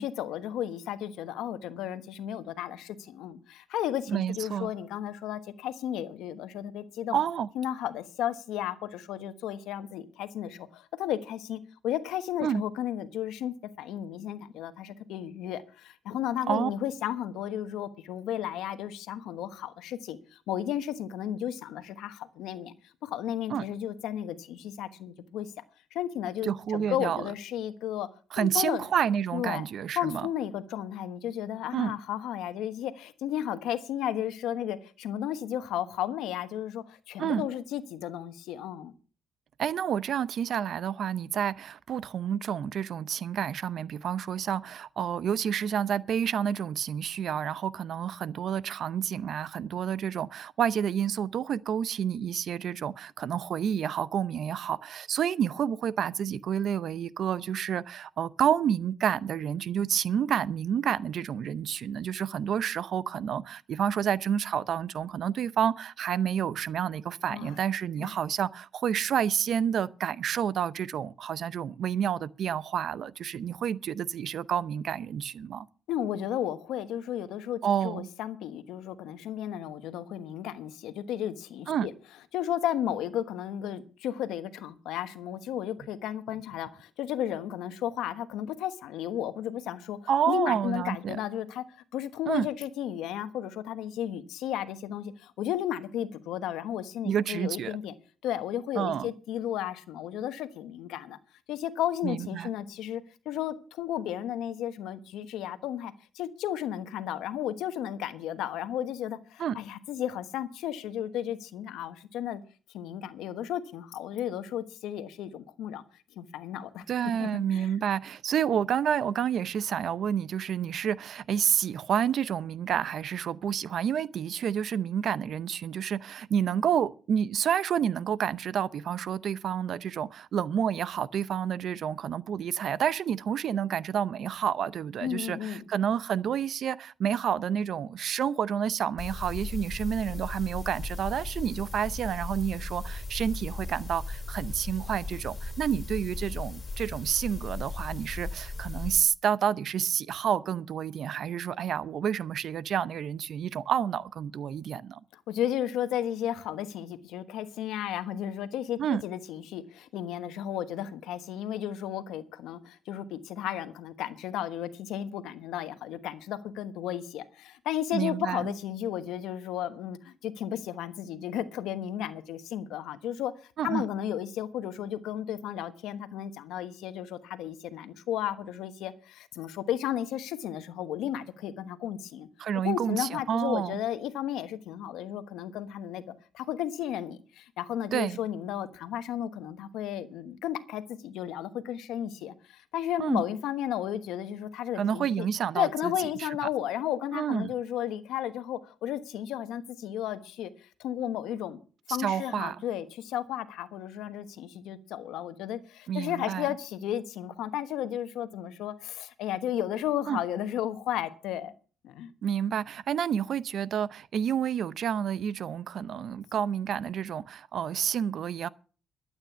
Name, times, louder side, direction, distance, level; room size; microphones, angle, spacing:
voice 1, 0.0-7.2 7.5-20.2 20.5-22.7 23.0-25.5 25.9-28.1 28.4-28.9 29.3-29.6 30.0-38.9 67.3-67.5 68.0-68.2 75.9-81.9 82.3-90.0 90.3-91.6 91.9-97.9 98.2-101.2 101.5-112.4 112.7-115.8 116.2-116.8 117.2-117.7 135.0-135.7 155.1-173.3 173.6-182.3 182.6-195.3 195.5-200.5 200.8-201.6 201.9-211.5 211.8-212.1, left 11 dB, 90° left, 1.2 m, -33 dB
voice 2, 4.1-4.7 7.1-7.5 12.4-12.6 16.5-16.7 23.5-23.7 26.4-27.2 28.3-30.3 31.7-31.9 37.2-37.5 39.6-75.7 77.6-78.1 81.7-81.9 90.1-91.2 92.3-92.5 97.0-97.8 98.7-99.1 102.0-102.5 109.4-109.6 116.9-155.0 158.8-159.0 167.9-168.5 173.6-173.8 182.4-183.8 187.9-188.2 193.0-193.2 194.8-195.9 196.2-196.3 197.1-197.5 202.0-202.6 205.9-206.5 210.1-210.2 212.2-218.5, right 8 dB, 65° right, 0.7 m, -29 dB
sound 1, 139.0-149.0, left 3 dB, 25° left, 4.3 m, -37 dB
12.5 x 9.0 x 6.9 m
cardioid pair, 90°, 0 cm